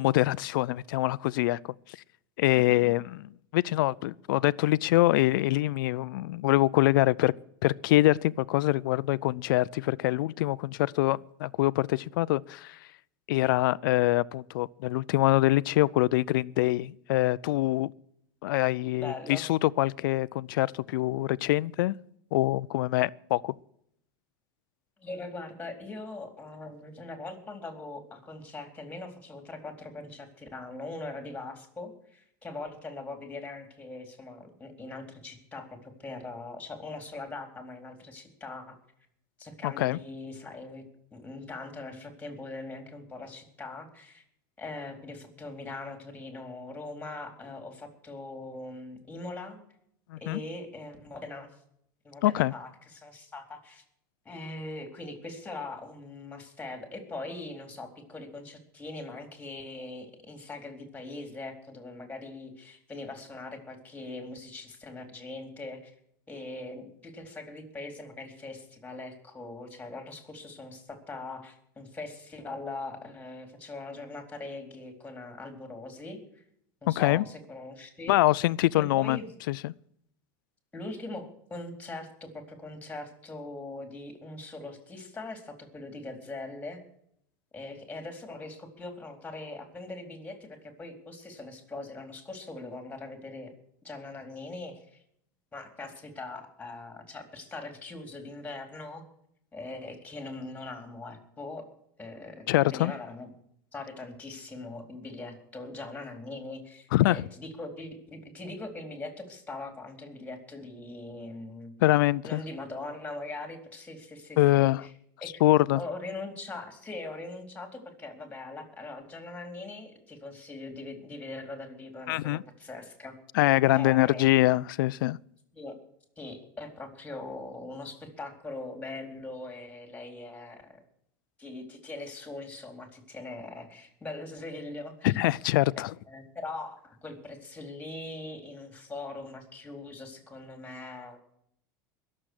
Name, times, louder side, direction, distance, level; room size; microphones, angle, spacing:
voice 1, 0.0-1.6 1.9-2.0 2.4-7.3 7.6-12.8 13.3-17.9 18.4-22.0 22.3-23.5 39.6-40.0 50.1-50.4 52.2-52.5 76.9-77.2 78.1-79.2 79.5-79.7 102.5-102.9 106.9-107.2 111.8-112.4 114.4-114.8 115.4-115.8 122.1-122.4 123.3-125.2 135.0-135.9, left 17 dB, 80° left, 0.5 m, -24 dB
voice 2, 2.5-3.0 19.0-19.4 25.0-38.8 39.4-40.8 41.1-44.2 44.6-49.6 50.2-51.6 52.0-53.8 54.2-65.9 66.3-76.2 76.8-78.2 78.7-79.3 80.7-86.8 87.5-93.5 93.8-95.0 95.5-99.1 99.5-101.7 102.0-103.3 103.7-111.7 112.2-114.9 115.2-115.4 115.8-123.1 123.7-124.3 125.5-125.8 126.2-130.8 131.4-135.2 136.1-141.2, left 2 dB, 15° left, 4.1 m, -41 dB
22.0 x 7.5 x 6.5 m
supercardioid pair, 115°, 11 cm